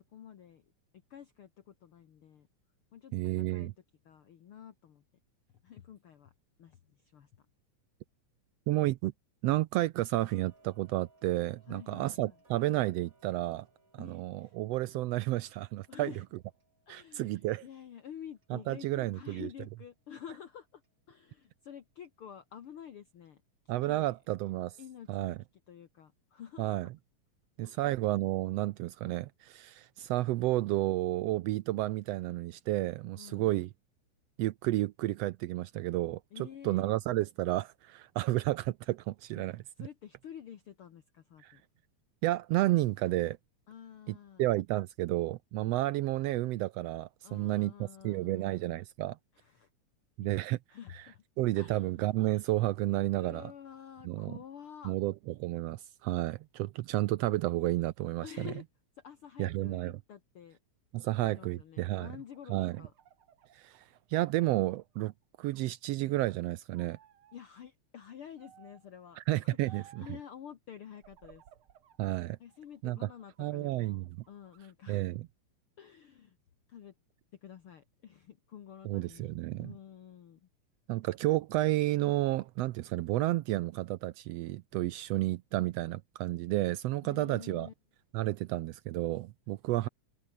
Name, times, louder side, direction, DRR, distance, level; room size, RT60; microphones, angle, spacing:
voice 1, 0.1-0.7 1.1-2.5 2.9-3.7 4.1-5.0 5.6-6.3 6.6-7.5 11.7-12.4 14.0-14.6 15.9-16.3 16.9-20.8 21.1-23.4 23.8-24.1 24.8-25.4 25.7-26.8 27.6-27.9 33.1-33.6 36.3-36.9 39.4-39.5 39.8-41.6 43.7-44.4 47.2-48.8 49.3-49.7 50.7-51.2 51.6-52.0 53.2-55.0 58.2-58.7 59.0-60.6 61.4-62.9 67.3-71.4 72.4-75.1 75.8-76.4 76.7-76.9 77.3-79.3 79.6-80.5 87.0-87.7 89.8-89.9, left 9 dB, 55° left, 1.8 m, -50 dB
voice 2, 3.1-3.7 8.7-9.1 9.4-13.7 13.9-16.1 16.9-17.6 18.5-19.5 23.7-24.8 25.1-25.4 26.6-26.9 27.6-33.7 34.4-36.2 36.6-39.6 41.4-41.6 42.2-43.4 44.1-47.7 48.0-49.2 50.2-50.6 50.9-51.0 51.4-53.4 54.0-54.4 54.8-55.1 55.4-58.5 59.4-59.9 60.9-62.1 62.5-62.8 63.5-65.1 65.4-67.0 69.2-70.0 72.0-72.4 72.8-73.1 73.4-74.1 74.9-75.2 78.8-79.7 80.9-87.7 88.1-89.9, right 17 dB, 85° right, 1.4 m, -31 dB
Tick-tock, 10.1-21.0 21.4-21.5 22.0-22.1 22.6-22.7 23.3-23.4 23.8-23.9 24.5-24.6 25.1-25.2, right 3 dB, 25° right, 4.5 m, -68 dB
sound 1, 61.9-65.1 65.5-66.3 66.7-67.4 68.4-68.9 69.7-70.2 71.0-72.0 72.5-73.5 73.9-74.6, right 10 dB, 55° right, 1.8 m, -59 dB
open air
omnidirectional pair, 3.6 m